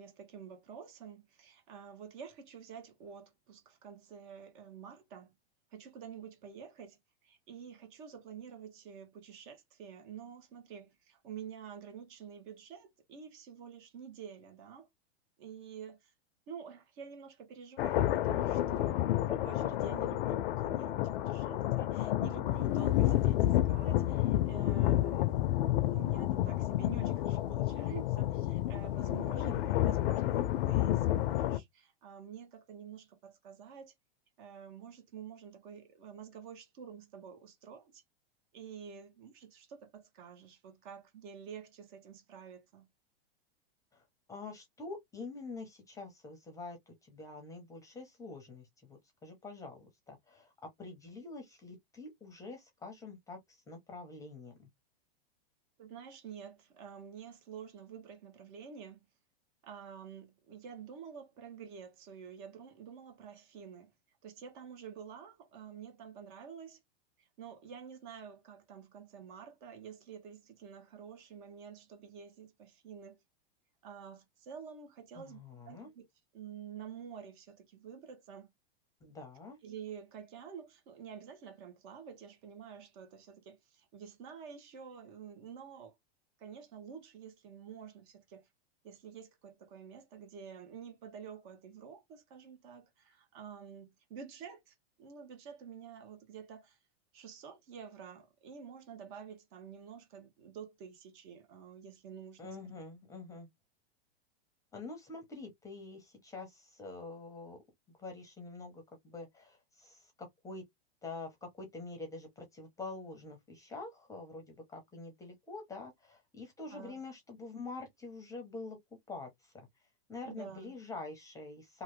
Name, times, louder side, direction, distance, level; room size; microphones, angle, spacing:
voice 1, 0.0-5.3 5.7-7.0 7.2-14.9 15.4-16.1 16.5-25.4 25.8-29.6 29.8-33.9 34.4-38.0 38.5-42.9 55.8-59.0 59.6-63.9 64.2-66.8 67.2-73.2 73.8-75.4 75.6-76.0 76.3-78.5 79.6-86.0 86.4-88.5 88.8-96.8 97.1-102.6 116.7-117.0 120.2-120.8, right 7 dB, 50° right, 1.3 m, -49 dB
sound 1, 17.8-31.6, left 14 dB, 60° left, 0.5 m, -30 dB
voice 2, 22.8-23.2 29.3-29.9 43.9-44.0 44.3-50.5 50.8-54.7 75.2-75.9 79.0-79.6 102.4-103.5 104.7-107.6 108.0-110.6 111.0-118.8 119.1-119.5 120.1-121.8, left 3 dB, 10° left, 0.8 m, -46 dB
3.0 x 2.5 x 3.1 m
hypercardioid pair, 140°, 31 cm